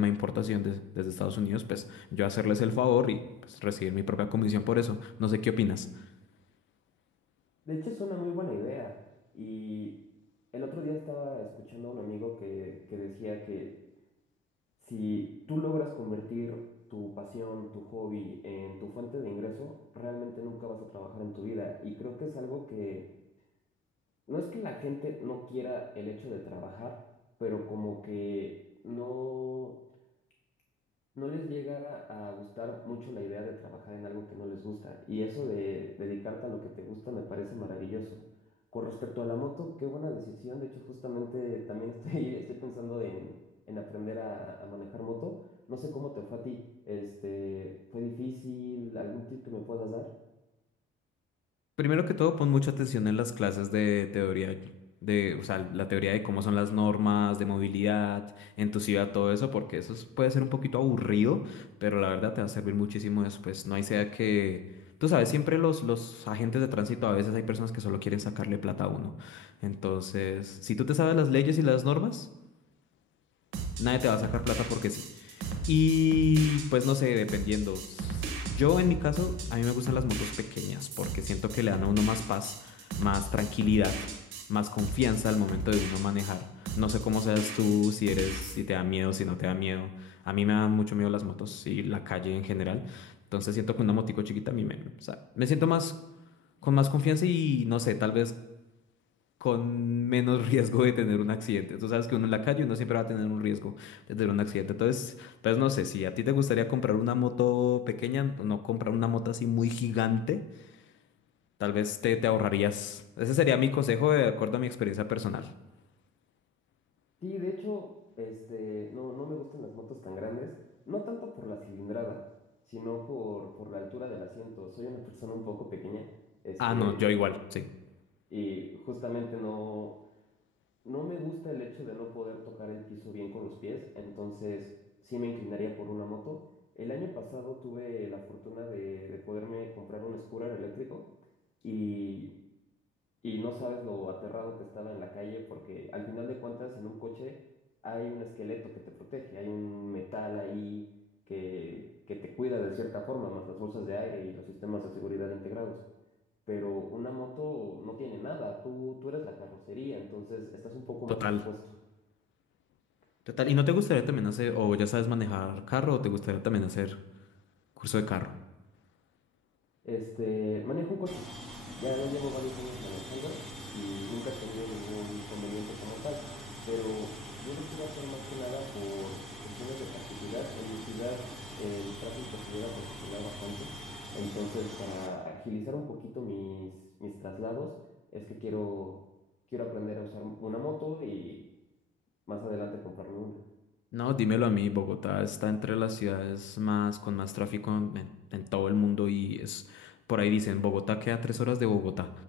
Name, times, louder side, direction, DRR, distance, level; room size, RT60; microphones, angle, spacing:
voice 1, 0.0-3.2 3.5-5.9 51.8-54.7 55.0-64.6 65.0-72.3 73.8-84.0 84.5-86.4 86.8-95.9 96.6-98.3 99.4-110.4 111.6-115.5 126.6-127.7 161.1-161.4 163.3-167.0 167.8-168.3 193.9-202.1, left 9 dB, 70° left, 12 dB, 0.5 m, -28 dB
voice 2, 7.7-9.0 9.3-10.0 10.5-13.7 14.8-16.6 16.9-23.1 24.3-27.0 27.4-28.6 28.8-29.8 31.2-38.2 38.7-43.4 43.7-50.1 117.2-120.5 120.9-122.3 122.7-126.1 126.4-127.1 128.3-130.0 130.8-134.7 135.0-136.4 136.8-141.0 141.6-142.3 143.2-147.4 147.8-150.8 151.3-155.8 156.5-161.6 169.8-171.3 171.8-173.5 173.7-176.3 176.7-181.3 181.6-183.7 184.1-186.7 187.0-187.8 188.1-189.0 189.5-191.4 192.3-193.4, left 3 dB, 35° left, 3 dB, 0.7 m, -38 dB
sound 1, 73.5-86.4 86.7-88.5, right 4 dB, 85° right, 0.9 m, -36 dB
sound 2, 171.0-185.1, equal, ahead, 1.3 m, -44 dB
7.1 x 3.4 x 5.1 m, 1.0 s
cardioid pair, 90°, 20 cm